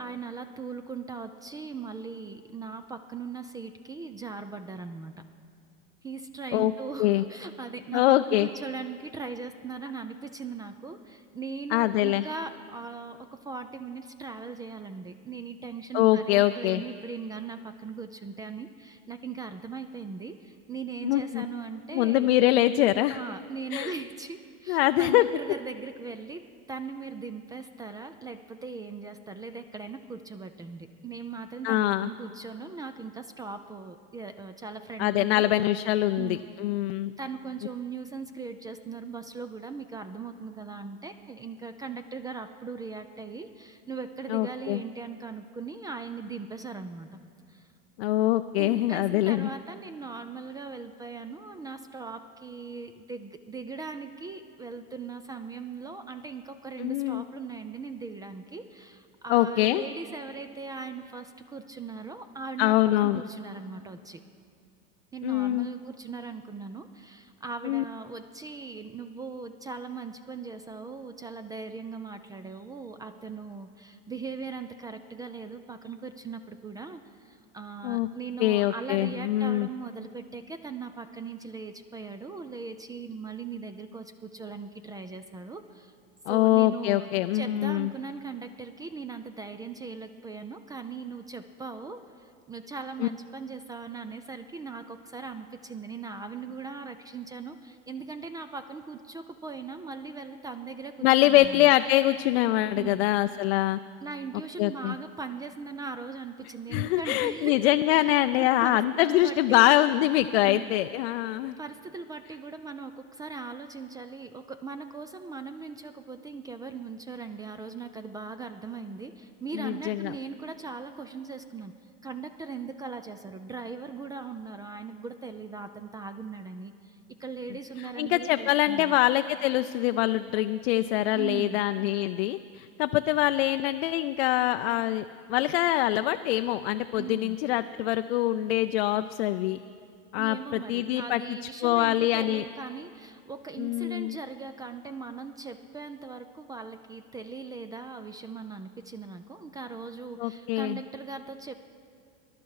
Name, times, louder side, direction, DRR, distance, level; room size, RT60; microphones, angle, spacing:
voice 1, 0.0-5.2 6.0-22.3 23.1-35.5 36.2-36.5 37.2-47.1 47.5-47.7 48.6-64.2 65.1-85.9 86.3-101.7 102.7-103.1 104.0-107.6 107.9-108.0 108.4-109.7 110.4-110.8 111.6-121.7 122.0-129.0 131.1-131.6 137.0-137.4 140.2-151.5, right 4 dB, 15° right, 10 dB, 0.3 m, -39 dB
voice 2, 7.9-8.5 11.7-12.2 15.9-16.8 21.0-21.5 21.9-23.2 23.7-23.9 24.7-25.3 31.6-32.1 35.0-37.1 44.3-44.8 48.0-49.5 56.8-57.2 59.3-59.8 62.6-63.2 65.2-65.7 67.6-67.8 77.8-78.1 78.4-79.7 86.3-87.9 93.0-93.1 101.0-103.8 104.6-104.9 106.7-111.6 119.5-120.1 127.8-135.0 135.3-139.6 140.1-142.4 143.6-144.2 150.2-150.8, left 15 dB, 85° left, 9 dB, 0.5 m, -24 dB
21.0 x 11.5 x 4.7 m, 2.3 s
supercardioid pair, 130°, 30 cm